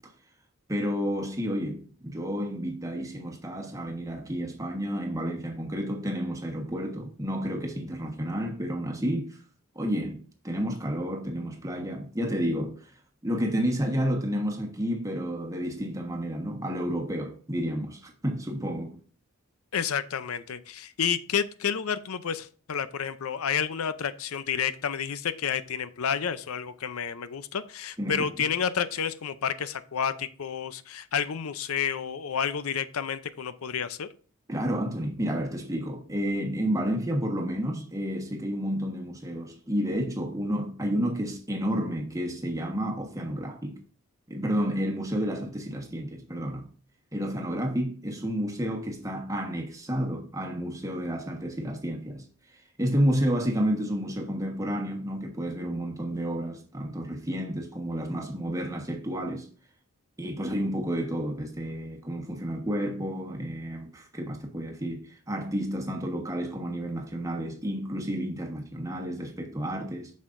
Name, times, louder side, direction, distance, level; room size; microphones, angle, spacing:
voice 1, 0.7-9.4 9.7-12.9 13.2-19.0 28.0-28.3 34.5-43.8 44.3-46.7 47.1-52.2 52.8-59.5 60.2-70.1, equal, 15° right, 1.2 m, -30 dB
voice 2, 19.7-34.1, left 7 dB, 80° left, 0.5 m, -30 dB
9.2 x 6.4 x 2.6 m
head